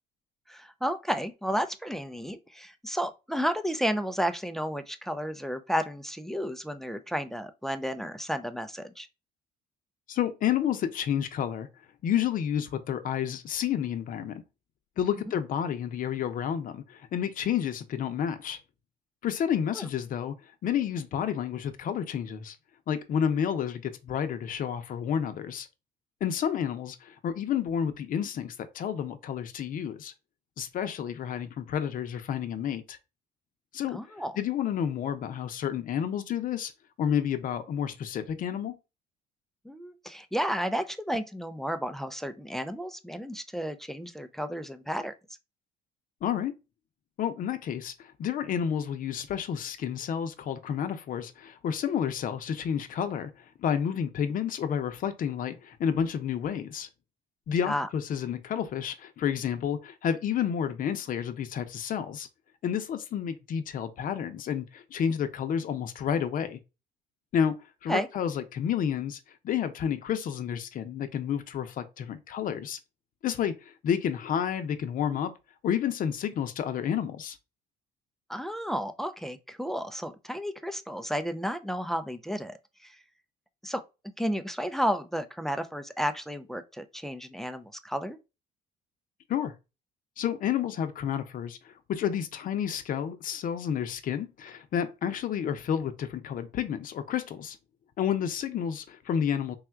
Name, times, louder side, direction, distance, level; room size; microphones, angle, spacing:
voice 1, 0.5-9.1 19.7-19.9 33.9-34.3 39.6-45.1 57.6-57.9 67.9-68.1 78.3-82.6 82.8-83.0 83.6-83.8 84.2-88.2, equal, ahead, 0.4 m, -32 dB
voice 2, 10.1-11.7 12.0-14.4 15.0-18.6 19.2-20.4 20.6-22.6 22.9-25.7 26.2-30.1 30.6-33.0 33.7-34.0 34.4-36.7 37.0-38.8 46.2-46.5 47.2-56.9 57.5-62.3 62.6-66.6 67.3-67.5 67.8-72.8 73.2-75.3 75.6-77.4 89.3-89.5 90.2-97.6 98.0-99.6, left 8 dB, 55° left, 0.6 m, -30 dB
3.5 x 2.3 x 4.5 m
cardioid pair, 110°, 17 cm